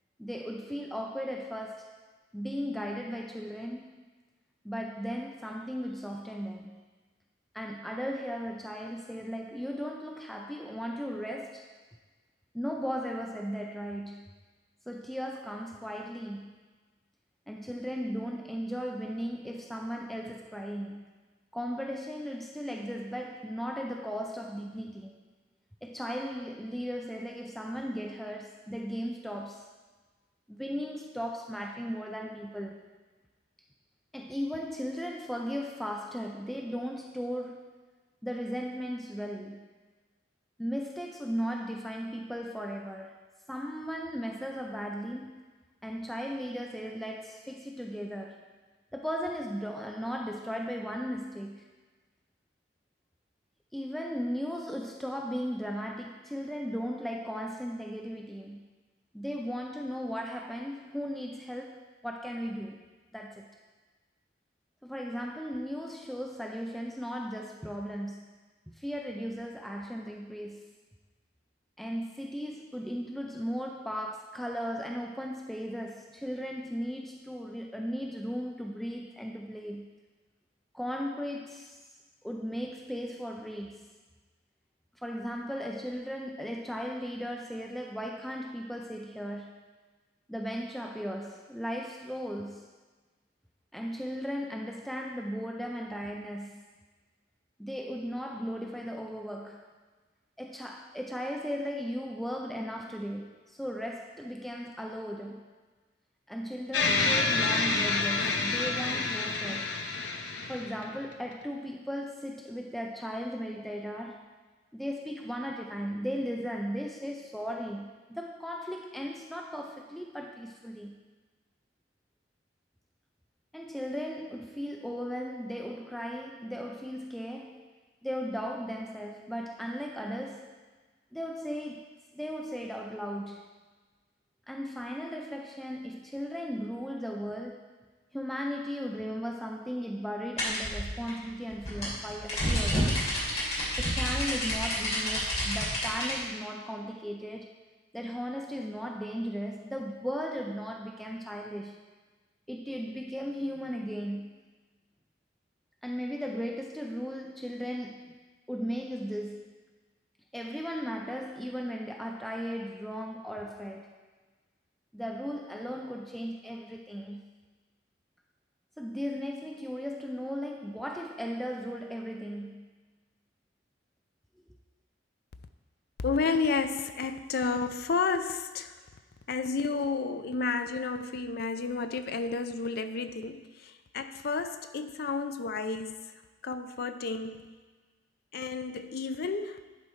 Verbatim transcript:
They would feel awkward at first, being guided by children, but then something would soften them. An adult hear a child say like, "You don't look happy, want you rest?" No boss ever said that, right? So tears comes quietly, and children don't enjoy winning if someone else is crying. Competition would still exist, but not at the cost of dignity. A child leader says like, if someone get hurt, the game stops. Winning stops mattering more than people. And even children forgive faster. They don't store the resentments well. Mistakes would not define people forever. Someone messes up badly, and child leader says, "Let's fix it together." The person is do- not destroyed by one mistake. Even news would stop being dramatic. Children don't like constant negativity. They want to know what happened, who needs help, what can we do. That's it. So, for example, news shows solutions, not just problems. Fear reduces, actions increase. And cities would include more parks, colors, and open spaces. Children needs to re- uh, needs room to breathe and to play. Concretes would make space for breeds. For example, a children a child leader says like, "Why can't people sit here?" The bench appears. Life slows, and children understand the boredom and tiredness. They would not glorify the overwork. A, chi- a child says like, "You worked enough today," so rest becomes allowed. And children crave long breaks. They want closure. For example, at two people sit with their child meditator. They speak one at a time. They listen. They say sorry. The conflict ends not perfectly but peacefully. And children would feel overwhelmed. They would cry. They would feel scared. They would doubt themselves. But unlike adults, they would say they would say it out loud. And final reflection: if children ruled the world, humanity would remember something it buried under responsibility and fear. Fire, fear. The challenge is not weakness, the challenge is not complicated, that honesty is not dangerous, the world would not become childish. It did become human again. And maybe the greatest rule children would make is this: everyone matters even when they are tired, wrong, or afraid. The rule alone could change everything. So this makes me curious to know like what if elders ruled everything? Well, yes, at uh, first, as you imagine, or if you imagine what if elders ruled everything, at first it sounds wise, comforting, and even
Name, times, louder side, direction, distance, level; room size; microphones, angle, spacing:
voice 1, 0.2-1.9 2.3-4.0 4.6-6.8 7.5-11.7 12.5-14.3 14.9-16.6 17.5-21.1 21.5-25.2 25.8-29.7 30.5-32.9 34.1-37.7 38.2-39.6 40.6-43.2 43.5-45.5 45.8-48.4 48.9-51.7 53.7-58.7 59.1-62.8 63.1-63.5 64.8-68.4 68.7-70.7 71.8-79.9 80.7-81.8 82.2-83.9 85.0-89.6 90.3-92.7 93.7-96.6 97.6-99.7 100.4-105.5 106.3-109.8 110.5-114.2 114.7-121.0 123.5-127.6 128.0-130.5 131.1-133.5 134.5-137.8 138.1-143.0 143.8-147.5 147.9-151.8 152.5-154.4 155.8-158.1 158.5-159.5 160.3-163.9 164.9-167.2 168.8-172.7, equal, ahead, 0.4 m, -36 dB
sound 1, 106.7-111.1, left 3 dB, 85° left, 0.8 m, -28 dB
sound 2, 140.4-146.2, equal, 40° left, 2.8 m, -29 dB
voice 2, 176.0-178.7 179.3-186.0 186.4-187.5 188.3-189.6, left 4 dB, 60° left, 0.4 m, -31 dB
10.5 x 4.6 x 4.3 m
head